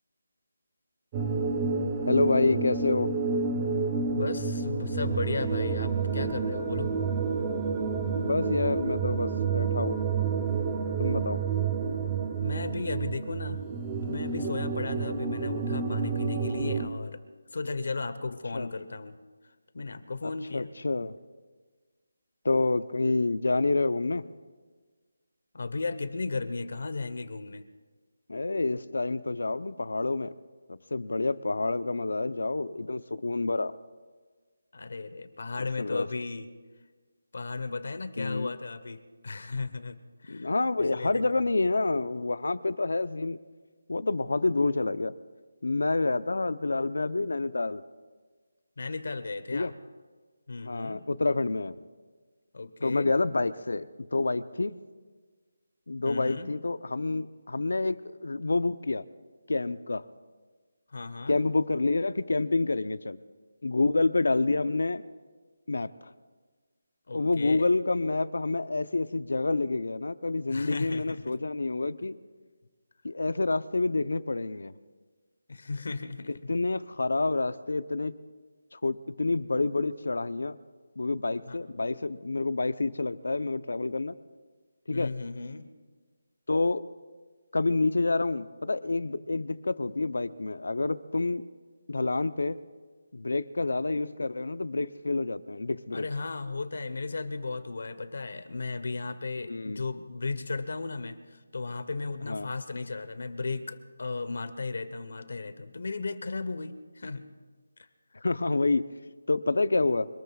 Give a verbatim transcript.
Hello भाई, कैसे हो? बस सब बढ़िया भाई। आप क्या कर रहे हो बोलो। बस यार, मैं तो बस बैठा हूँ। तुम बताओ। मैं भी अभी देखो ना, मैं अभी सोया पड़ा था। अभी मैंने उठा पानी पीने के लिए और सोचा कि चलो आपको अच्छा। फोन करता हूँ, तो मैंने आपको फोन अच्छा किया। अच्छा। तो कहीं जा नहीं रहे हो घूमने? अभी यार कितनी गर्मी है, कहाँ जाएंगे घूमने। अरे इस टाइम तो जाओ तुम पहाड़ों में। सबसे बढ़िया पहाड़ का मजा है, जाओ एकदम सुकून भरा। अरे अरे पहाड़ सबसे में तो अभी, बेस्ट। पहाड़ में बताया ना क्या हम्म। हुआ था अभी। हाँ, वो पिछले हर जगह दिनों। नहीं है ना। वहां पे तो है सीन। वो तो बहुत ही दूर चला गया। मैं गया था हाल फिलहाल में अभी नैनीताल। नैनीताल गए थे ठीक है। आप? हम्म हाँ, हम्म। उत्तराखंड में है। तो ओके। मैं गया था बाइक से। दो बाइक थी। दो हम्म बाइक हम्म। थी तो हम हमने एक वो बुक किया, कैंप का। हाँ हाँ। कैंप बुक कर लिया कि कैंपिंग करेंगे चल। गूगल पे डाल दिया हमने मैप। वो ओके। गूगल का मैप हमें ऐसी ऐसी जगह लेके गया ना, कभी जिंदगी में मैंने सोचा नहीं होगा कि कि ऐसे रास्ते भी देखने पड़ेंगे। इतने खराब रास्ते, इतने छोट इतनी बड़ी बड़ी चढ़ाइयाँ। वो भी बाइक से हाँ। बाइक से मेरे को बाइक से अच्छा लगता है, मेरे को ट्रैवल करना। ठीक है। हम्म हम्म हम्म। तो कभी नीचे जा रहा हूँ, पता है, एक एक दिक्कत होती है बाइक में, अगर तुम ढलान पे ब्रेक का ज्यादा यूज कर रहे हो ना तो ब्रेक्स फेल हो जाते हैं, डिस्क अरे ब्रेक्स। हाँ, होता है, मेरे साथ भी बहुत हुआ है पता है। मैं अभी यहाँ पे हम्म। जो ब्रिज चढ़ता हूँ ना मैं, तो वहां पे मैं उतना हाँ। फास्ट नहीं चला था। मैं ब्रेक अ, मारता ही रहता हूँ, मारता ही रहता हूँ, तो मेरी ब्रेक खराब हो गई। हाँ वही। तो पता है क्या हुआ?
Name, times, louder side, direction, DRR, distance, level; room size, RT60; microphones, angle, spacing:
sound 1, 1.1-16.9, right 5 dB, 15° right, 0.7 m, -29 dB
voice 1, 2.1-3.1 8.1-10.0 11.0-11.4 18.5-18.7 20.5-21.1 22.4-24.2 28.3-30.3 30.7-33.7 35.8-36.1 38.2-38.5 40.3-43.4 43.9-45.1 45.6-47.8 49.5-49.7 50.6-51.8 52.8-54.7 55.9-59.0 59.5-60.0 61.3-63.2 63.6-65.0 65.7-65.9 67.1-72.2 73.0-74.7 76.5-78.2 78.7-80.6 81.0-84.2 84.9-85.1 86.5-86.8 87.5-91.4 91.9-92.6 93.1-96.1 99.5-99.8 102.3-102.5 108.2-108.9 109.3-110.1, left 3 dB, 75° left, 14 dB, 0.7 m, -28 dB
voice 2, 4.1-7.0 12.4-13.6 14.0-17.2 17.5-19.2 19.7-20.7 25.5-27.6 34.7-36.5 37.3-40.5 40.8-41.5 48.8-49.7 50.5-51.0 52.5-53.1 56.0-56.5 60.9-61.4 67.1-67.7 70.5-71.3 75.5-76.6 81.5-81.6 84.9-85.7 95.9-107.3, left 3 dB, 55° left, 12 dB, 1.1 m, -35 dB
25.5 x 19.5 x 2.4 m, 1.5 s
figure-of-eight pair, 180°, 0 cm